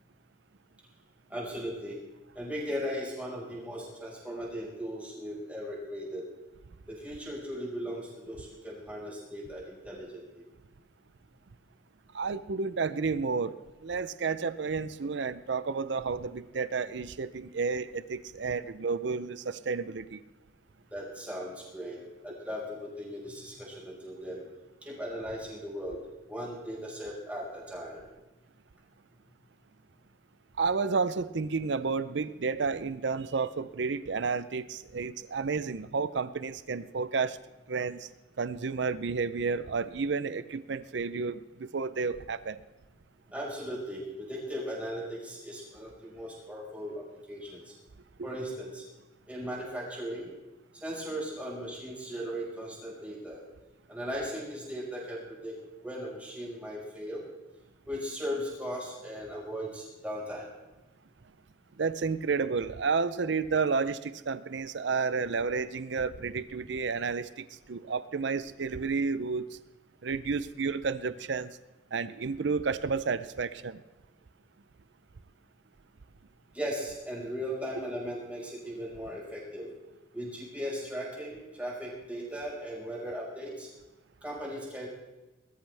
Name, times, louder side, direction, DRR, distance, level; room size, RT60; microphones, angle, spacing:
voice 1, 1.3-2.0 2.3-6.3 6.9-10.4 20.9-22.0 22.2-24.4 24.8-26.0 26.3-28.1 43.3-47.8 48.2-48.8 49.3-50.3 50.7-53.4 53.9-55.6 55.8-57.2 57.9-60.5 76.5-79.7 80.1-83.7 84.2-84.9, equal, 5° right, -4 dB, 4.9 m, -38 dB
voice 2, 12.1-20.2 30.6-37.4 37.7-38.1 38.4-42.6 48.2-48.3 61.8-69.6 70.0-71.5 71.9-73.8, right 4 dB, 65° right, 15 dB, 0.5 m, -31 dB
21.0 x 13.5 x 3.4 m, 1.1 s
head